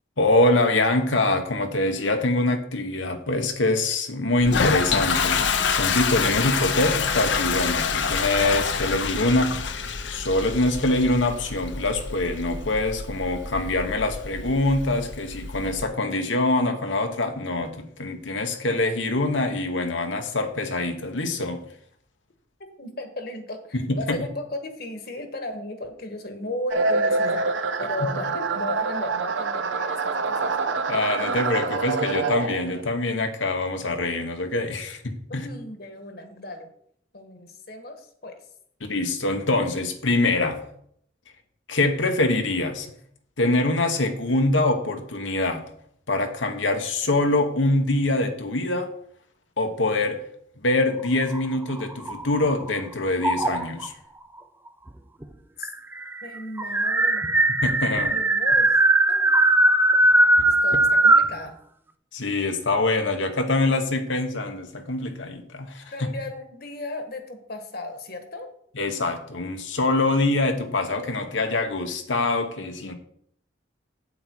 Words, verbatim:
Hola Bianca, como te decía, tengo una actividad pues que es muy interesante. Son situaciones hipotéticas y bueno, tú tienes que elegir una, solo tienes que elegir una opción, las pues no puedes como cambiarme las preguntas, que si con esta condición o con la otra, no, tú te- tienes que elegir una y bueno, van a estar pesaditas, ¿listo? Listo. Va a ser un poco difícil para mí porque yo soy muy indecisa, pero voy a aprender, voy a aprender, voy a aprender de estas cancioncitas. Ah, no te preocupes que yo también, yo también acá vamos a reírnos, ¿ok? De una, dale. Comencemos pues. Listo, entonces, primera. ¿Qué preferirías? ¿Tener una segunda oportunidad para cambiar solo un día de tu vida o poder ver diez minutos de tu futuro dentro de diez años? ¡Qué madre! Dios. Esto está complicada. Sí, está buena. Yo acá también la estoy pensando. Está complicadita. Cambiar un día de tu pasado, ¿cierto? Exacto. Un solo día de tu pasado que no te haya gustado, que sí.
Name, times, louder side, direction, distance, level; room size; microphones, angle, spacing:
voice 1, 0.2-9.7 10.1-21.6 23.7-24.3 28.3-28.4 30.9-35.5 38.8-40.6 41.7-42.9 43.4-45.7 46.1-48.9 49.6-50.2 50.6-53.9 57.6-58.1 62.1-66.1 68.8-72.9, left 2 dB, 85° left, 1.4 m, -24 dB
Toilet flush, 4.4-15.8, left 5 dB, 70° left, 0.8 m, -27 dB
voice 2, 22.8-27.5 27.8-30.5 35.3-36.7 37.1-38.4 55.6-55.7 56.2-57.2 58.1-58.8 59.1-59.4 60.6-61.5 65.9-68.5, left 1 dB, 55° left, 1.5 m, -35 dB
sound 1, 26.7-32.9, right 4 dB, 80° right, 0.7 m, -26 dB
sound 2, 51.2-52.7 53.2-53.9 54.9-55.0 55.2-55.3 55.6-61.4, right 2 dB, 10° right, 0.5 m, -19 dB
8.6 x 8.3 x 4.6 m
head